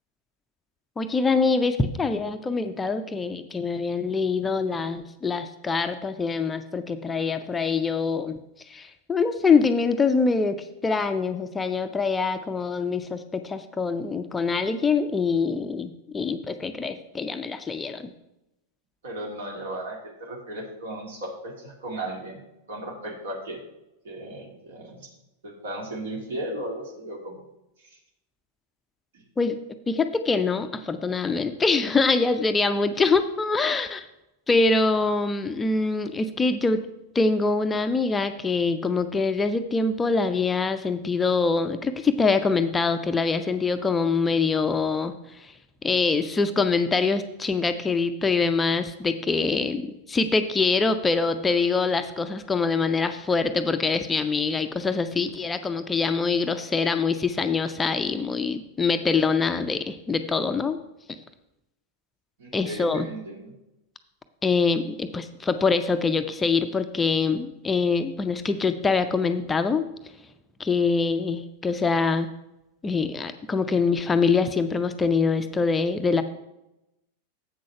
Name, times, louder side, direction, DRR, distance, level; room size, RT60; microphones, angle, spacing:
voice 1, 1.0-8.4 8.7-18.1 29.4-29.6 29.9-34.1 34.5-36.8 37.1-45.5 45.8-49.8 50.1-60.8 62.5-63.1 64.4-69.9 70.6-72.3 72.8-76.2, left 4 dB, 15° left, 8 dB, 0.5 m, -24 dB
voice 2, 19.0-22.4 22.7-23.6 24.0-25.1 25.4-27.4 62.4-63.5, right 1 dB, 60° right, 1 dB, 2.3 m, -35 dB
8.0 x 6.2 x 5.6 m, 0.90 s
figure-of-eight pair, 90°, 0 cm